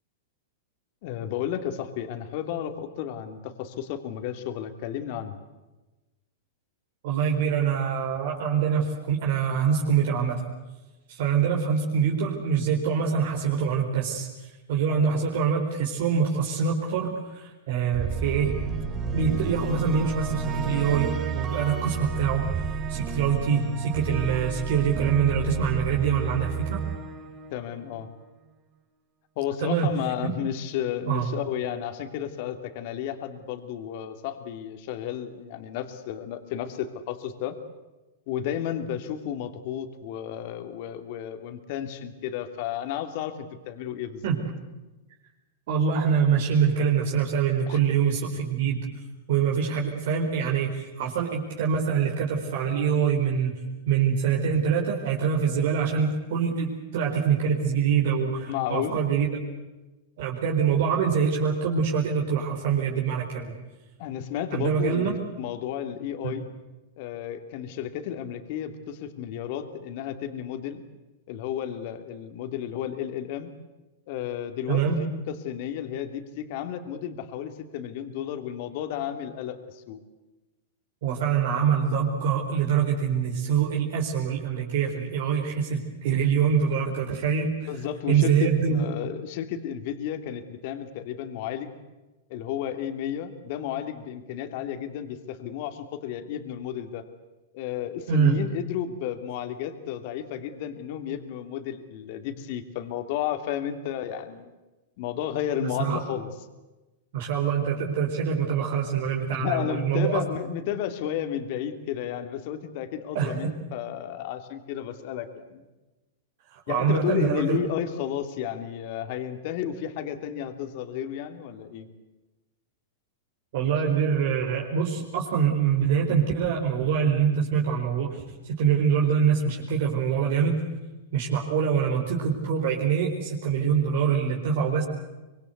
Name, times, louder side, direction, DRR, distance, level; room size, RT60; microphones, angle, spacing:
voice 1, 1.0-5.4 27.5-28.1 29.4-37.6 38.3-44.2 47.7-47.8 49.4-49.5 58.5-59.0 64.0-66.5 67.0-70.8 71.3-73.5 74.1-74.9 75.3-80.0 87.7-91.7 92.3-97.0 97.5-104.5 105.0-106.3 109.3-115.6 116.7-121.9, left 10 dB, 50° left, 8 dB, 2.8 m, -32 dB
voice 2, 7.0-10.4 11.1-18.5 19.1-22.5 22.9-26.8 29.6-29.9 30.2-30.3 31.1-31.3 44.2-44.4 45.7-48.8 49.3-53.5 53.9-59.4 60.2-63.5 64.5-65.1 66.2-66.3 74.7-75.0 81.0-87.7 88.1-88.8 98.1-98.4 105.6-106.0 107.1-110.2 113.1-113.5 116.5-117.6 123.5-130.6 131.1-134.8, right 7 dB, 60° right, -1 dB, 4.6 m, -25 dB
sound 1, 17.9-28.1, right 5 dB, 20° right, 5.9 m, -31 dB
25.0 x 23.0 x 8.1 m, 1.1 s
supercardioid pair, 150°, 0 cm